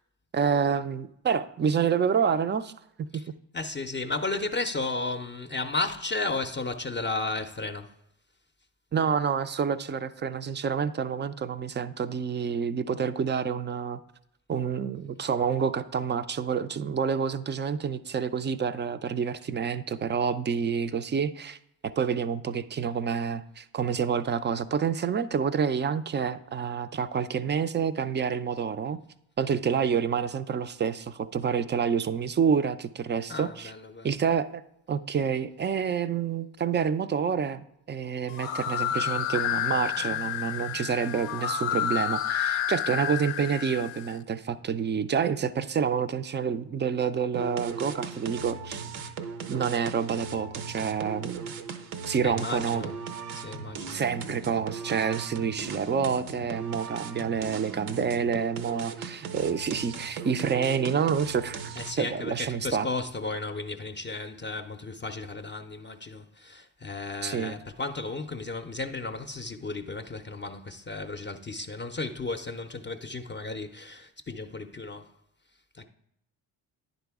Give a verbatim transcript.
Ehm, però bisognerebbe provare, no? Eh sì, sì, ma quello che hai preso mh, è a marce o è solo accelera e frena? No, no, è solo accelera e frena. Sinceramente al momento non mi sento di, di poter guidare un, un, insomma, un go-kart a marcia. Vole- cioè, Volevo semplicemente iniziare così per, per divertimento, per hobby, così, e poi vediamo un pochettino come, come si evolve la cosa. Potenzialmente potrei anche eh, tra qualche mese cambiare il motore. Tanto il telaio rimane sempre lo stesso, ho fatto fare il telaio su misura, tutto il resto. Ah, bello, Il bello. te, ok, e mm, cambiare il motore e metterne semplicemente uno a marcia, non, non- non ci sarebbe nessun problema. Certo, è una cosa impegnativa, ovviamente, il fatto di già in sé per sé la manutenzione del, del, del go-kart, ti dico, non è roba da poco, cioè si Eh, immagino. rompono Sì, immagino. sempre cose, cioè sostituisci le ruote, mo cambia le, le candele, mo eh, sì, sì, i freni, no? Cioè, Eh sì, anche vabbè, perché è lasciamo tutto stare. esposto poi, no? Quindi per incidente è molto più facile fare danni, immagino. Eh, Sì. per quanto comunque mi, sembra, mi sembrino abbastanza sicuri, poi anche perché non vanno a queste velocità altissime. Non so il tuo, essendo un centoventicinque, magari spinge un po' di più, no? Dai.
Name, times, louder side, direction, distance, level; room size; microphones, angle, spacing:
voice 1, 0.3-2.7 8.9-14.0 14.5-29.0 29.4-33.7 34.0-34.6 34.9-48.8 49.5-51.5 52.1-52.9 53.9-62.9 67.2-67.6, right 7 dB, 25° right, 0.4 m, -28 dB
voice 2, 3.5-7.9 33.3-34.1 52.2-52.9 53.3-54.0 61.8-75.1 75.7-75.8, left 3 dB, 25° left, 0.6 m, -34 dB
sound 1, 38.3-44.1, left 11 dB, 65° left, 0.6 m, -30 dB
sound 2, 47.3-62.1, right 5 dB, 80° right, 0.7 m, -38 dB
10.0 x 4.0 x 3.5 m
hypercardioid pair, 45°, 48 cm